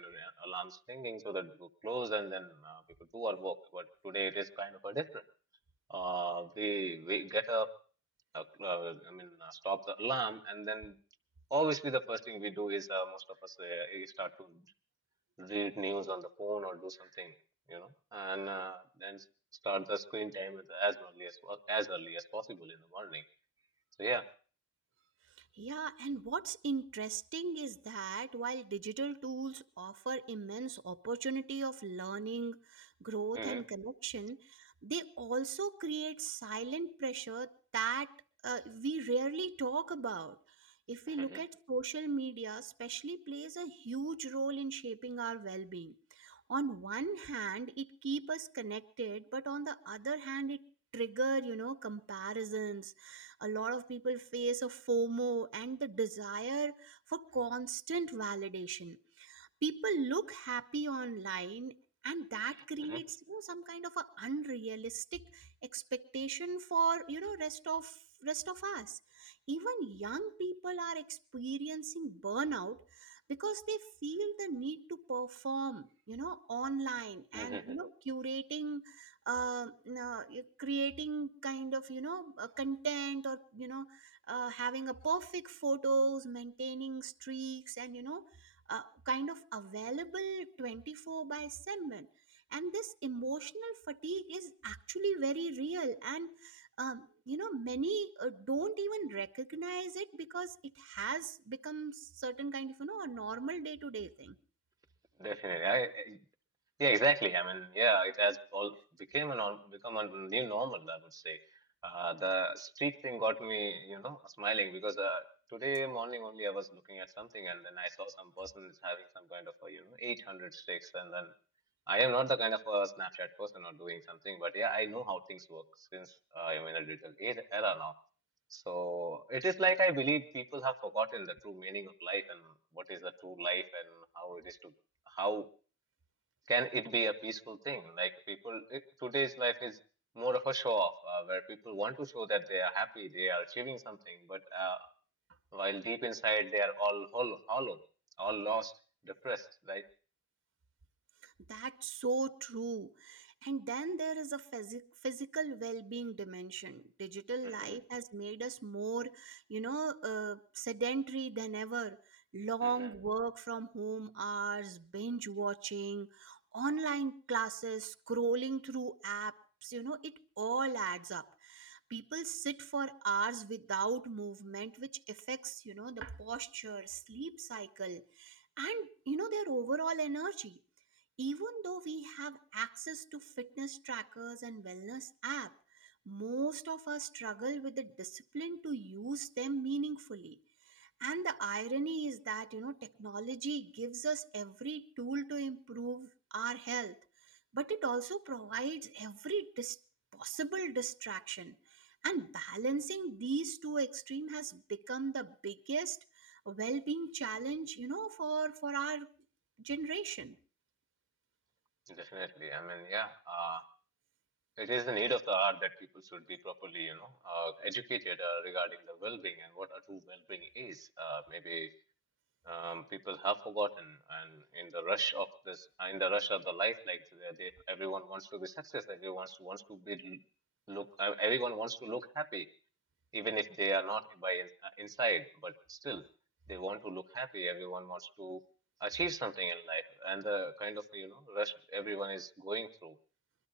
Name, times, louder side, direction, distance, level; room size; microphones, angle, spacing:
voice 1, 0.0-2.8 3.1-5.2 5.9-7.7 8.3-11.0 11.5-14.7 15.4-17.3 17.7-19.2 19.6-23.2 24.0-24.2 33.4-33.6 41.3-41.4 62.8-63.0 77.3-77.8 105.2-106.2 106.8-108.7 109.1-111.4 111.8-115.2 115.5-121.3 121.9-127.9 128.5-134.7 135.1-135.5 136.5-139.8 140.2-144.9 145.5-147.8 148.2-148.7 149.0-149.8 157.4-157.8 162.6-162.9 211.9-213.6 214.6-215.7 216.0-221.7 222.5-230.2 230.7-232.5 233.1-236.0 236.5-238.4 238.8-242.9, right 3 dB, 20° right, 0.9 m, -36 dB
voice 2, 25.6-38.1 38.4-40.4 40.9-50.6 50.9-61.8 62.0-65.5 65.7-67.9 68.2-88.2 88.7-92.1 92.5-104.4 151.5-162.0 162.3-169.4 169.6-180.6 181.2-185.5 186.1-190.4 190.8-197.0 197.5-199.8 200.1-201.6 202.0-206.0 206.5-209.1 209.6-210.4, right 5 dB, 70° right, 0.6 m, -37 dB
22.0 x 13.0 x 4.0 m
head